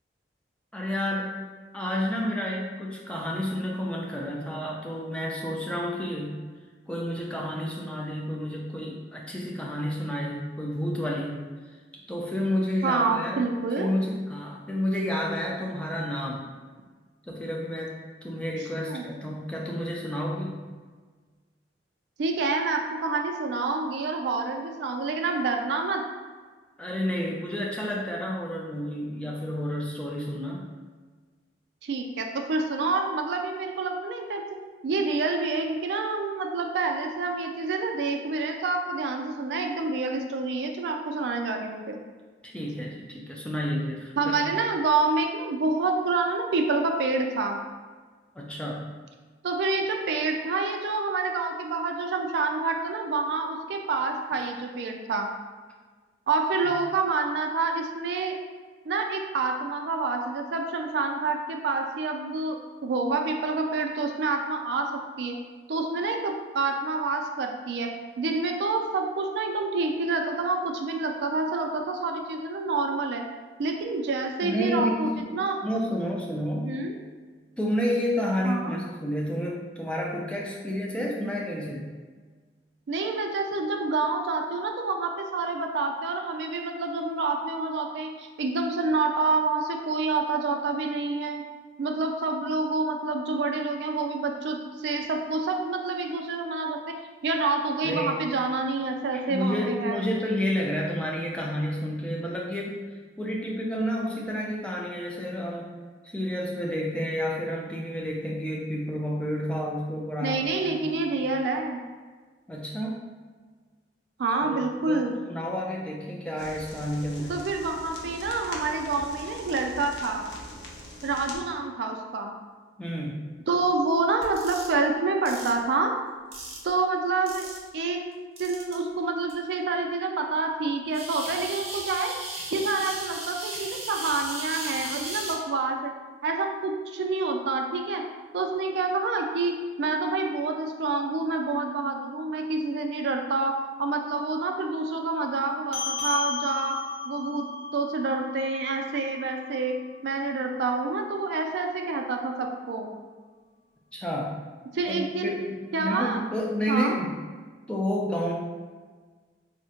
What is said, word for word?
अरे यार, आज ना मेरा एक कुछ कहानी सुनने को मन कर रहा था, तो मैं सोच रहा हूँ कि कोई मुझे कहानी सुना दे, कोई मुझे कोई अच्छी सी कहानी सुनाए, कोई भूत वाली। तो फिर मुझे याद हाँ, आया बिल्कुल। फिर मुझे हाँ फिर मुझे याद आया तुम्हारा नाम। तो फिर अभी मैं तुम्हें रिक्वेस्ट अच्छा, करता हूँ, क्या तुम मुझे सुनाओगी? ठीक है, मैं आपको कहानी सुनाऊंगी और हॉरर भी सुनाऊंगी, लेकिन आप डरना मत। अरे नहीं, मुझे अच्छा लगता है ना हॉरर मूवी या फिर हॉरर स्टोरी सुनना। ठीक है, तो फिर सुनो। और मतलब ये मेरे को लगता है ना, एक टाइप से ये रियल भी है, क्योंकि ना हम मतलब पहले से हम ये चीजें ना देख भी रहे हैं, तो आपको ध्यान से सुनना है। एकदम रियल स्टोरी है जो मैं आपको सुनाने जा रही हूँ फिर। ठीक है जी, ठीक है, सुनाइए फिर हमारे ना गांव में एक ना बहुत पुराना ना पीपल का पेड़ था। अच्छा। तो फिर ये जो पेड़ था, ये जो हमारे गांव के बाहर जो शमशान घाट था ना, वहां उसके पास था ये जो पेड़ था। और फिर लोगों का मानना था इसमें ना एक आत्मा का वास है। जैसे अब शमशान घाट के पास ही अब होगा पीपल का पेड़, तो उसमें आत्मा आ सकती है। तो उसमें ना एक आत्मा वास करती है। दिन में तो सब कुछ ना एकदम ठीक ठीक रहता था, वहां कुछ भी नहीं लगता था, ऐसा लगता था सारी चीजें ना नॉर्मल है। लेकिन जैसे ही नहीं रात नहीं, होती थी ना। सुनो सुनो सुनो। हम्म। तुमने ये कहानी कहाँ हाँ। से सुनी है? तुम्हें तुम्हारा खुद का एक्सपीरियंस है, सुना है कहीं से? नहीं, मैं जैसे जब गांव जाती हूँ ना, तो वहां पे सारे बताते हैं, और हमें भी मतलब जब हम रात में वहां जाते हैं, एकदम सन्नाटा, वहां से कोई आता जाता भी नहीं है। मतलब सब लोगों मतलब जो बड़े लोग हैं वो भी बच्चों से सबको सब मतलब एक दूसरे को मना करते हैं, यार रात हो गई, वहां नहीं, पे जाना नहीं, ऐसे ऐसे वहां मुझे पे है। मुझे तो ये लग रहा है तुम्हारी ये कहानी सुन के, मतलब ये पूरी टिपिकल ना उसी तरह की कहानी है जैसे हम सीरियल्स में देखते हैं या फिर हम टीवी में देखते हैं कि एक पीपल का पेड़ था, उसके ऊपर नहीं आत्मा नहीं, थी। लेकिन ये रियल है। अच्छा। हाँ, चलो फिर बिल्कुल। सुनाओ आगे, देखें क्या है इस कहानी के अंदर। तो फिर वहां पे ना हमारे गांव में ना एक लड़का था, राजू नाम था उसका। हम्म। तो वो ना मतलब ट्वेल्थ में पढ़ता था। तो मतलब एक दिन उसको मतलब जैसे ये सारी चीजें पता थी कि ऐसा होता है, लेकिन उसको क्या है, ये सारा ऐसा लगता था कि ये ना कहानियां हैं और ये ना बकवास है, ऐसा कुछ नहीं होता, ठीक है। तो उसने क्या कहा कि मैं तो भाई बहुत स्ट्रांग हूँ, मैं बहुत बहादुर हूँ, मैं किसी से नहीं डरता। और मतलब वो ना फिर दूसरों का मजाक उड़ाता था, जा वो भूतों से डरते हैं, ऐसे वैसे, मैं नहीं डरता हूँ, हाँ, तो वो ऐसे ऐसे कहता था सबको। अच्छा। फिर तो एक दिन फिर क्या हुआ। नहीं तो नहीं हाँ। नहीं तो वो गाँव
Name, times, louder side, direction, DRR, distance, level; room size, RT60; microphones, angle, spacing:
voice 1, 0.7-1.4 1.7-6.4 6.9-11.5 12.1-13.4 13.8-16.5 17.3-18.0 18.2-20.6 26.8-30.6 42.4-44.6 48.3-48.9 54.3-54.5 56.6-56.7 74.4-75.4 75.6-76.7 77.6-81.9 97.8-98.1 99.3-102.8 103.2-105.7 106.0-110.9 112.5-113.0 114.4-117.4 122.8-123.2 153.9-154.4 154.9-157.1 157.7-158.3, equal, 5° left, -3 dB, 0.4 m, -30 dB
voice 2, 12.8-13.9 18.8-19.1 22.2-26.0 31.8-34.4 34.8-42.0 44.2-47.6 49.4-55.3 56.3-58.4 58.9-64.9 65.2-65.3 65.7-67.9 68.2-73.2 73.6-75.6 76.6-76.9 78.4-78.8 82.9-91.4 91.8-96.9 97.2-100.0 110.2-111.8 114.2-115.1 117.3-120.3 121.0-122.3 123.5-125.9 126.6-127.5 127.7-128.0 128.4-132.1 132.5-135.9 136.2-138.0 138.3-143.5 143.8-146.8 147.1-147.4 147.7-149.7 150.0-152.9 154.7-155.3 155.7-156.2 156.7-157.0, right 3 dB, 75° right, 3 dB, 0.4 m, -27 dB
sound 1, 116.4-121.4, left 1 dB, 75° left, 0.5 m, -42 dB
sound 2, 124.2-124.7 125.2-125.5 126.3-126.7 127.3-127.7 128.4-128.7 129.3-129.4 130.9-135.3, right 2 dB, 35° right, 0.6 m, -36 dB
sound 3, 145.7-150.5, left 5 dB, 35° left, 0.7 m, -35 dB
3.5 x 2.1 x 2.8 m, 1.4 s
head